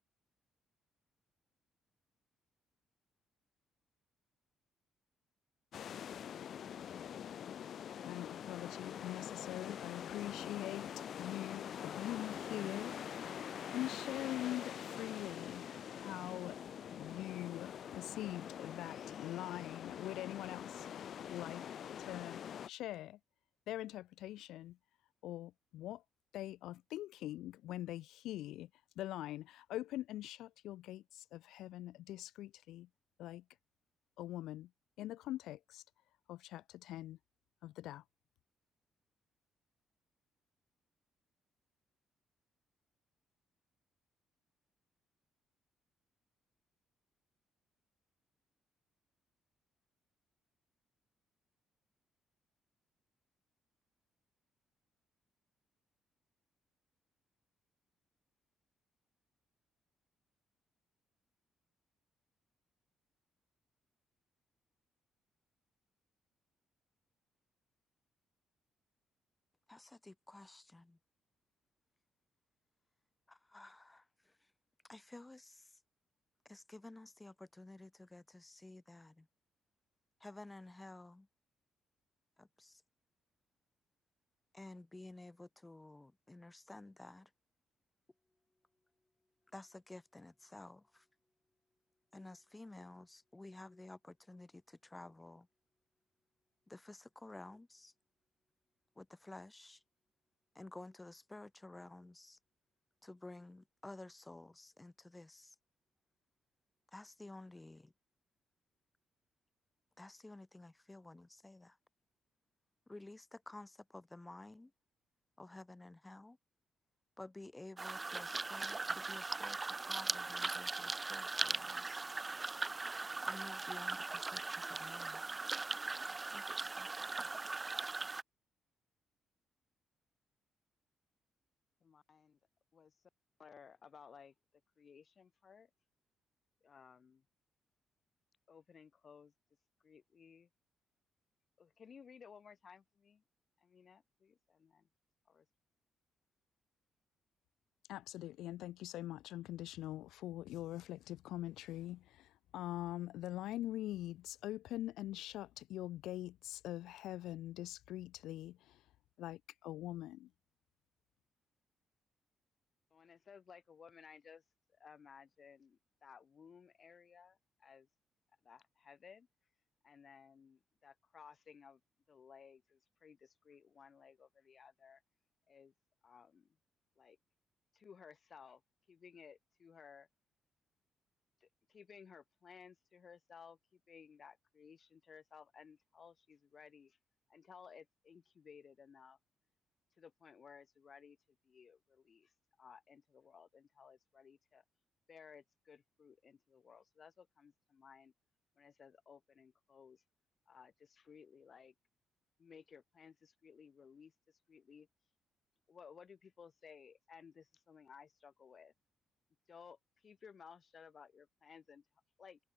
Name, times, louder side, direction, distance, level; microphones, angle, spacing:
sound 1, 5.7-22.7, left 9 dB, 60° left, 0.6 m, -45 dB
voice 1, 7.6-16.6 16.9-23.2 23.7-24.8 25.2-26.0 26.3-28.7 28.9-32.9 33.2-33.4 34.2-34.7 35.0-35.8 36.3-37.2 37.6-38.0 147.9-158.9 159.2-160.3, left 14 dB, 85° left, 1.6 m, -44 dB
voice 2, 69.7-71.0 73.3-74.5 74.8-75.8 76.4-79.3 80.2-81.3 82.4-82.8 84.5-87.3 89.5-91.1 92.1-95.5 96.7-97.9 98.9-99.8 100.5-102.4 103.0-105.6 106.9-107.9 110.0-111.8 112.9-114.7 115.4-116.4 117.2-122.0 123.3-125.2 126.3-126.9, left 2 dB, 15° left, 4.7 m, -53 dB
sound 2, 117.8-128.2, right 3 dB, 25° right, 1.8 m, -39 dB
voice 3, 131.8-132.4 132.7-133.0 133.4-134.3 134.8-135.7 136.6-137.2 138.5-139.3 139.8-140.5 141.6-143.2 143.6-144.9 145.3-145.5 162.9-164.4 164.8-167.9 168.4-169.3 169.8-171.8 172.1-175.0 175.5-175.7 176.0-176.5 177.0-177.2 177.7-178.6 178.9-180.1 181.4-187.0 187.3-189.2 190.0-191.2 191.4-194.6 195.1-198.1 198.6-200.0 200.5-201.7 202.4-204.9 205.7-208.7 209.5-211.8 212.2-212.4, left 6 dB, 45° left, 7.2 m, -59 dB
cardioid pair, 90°, 0 cm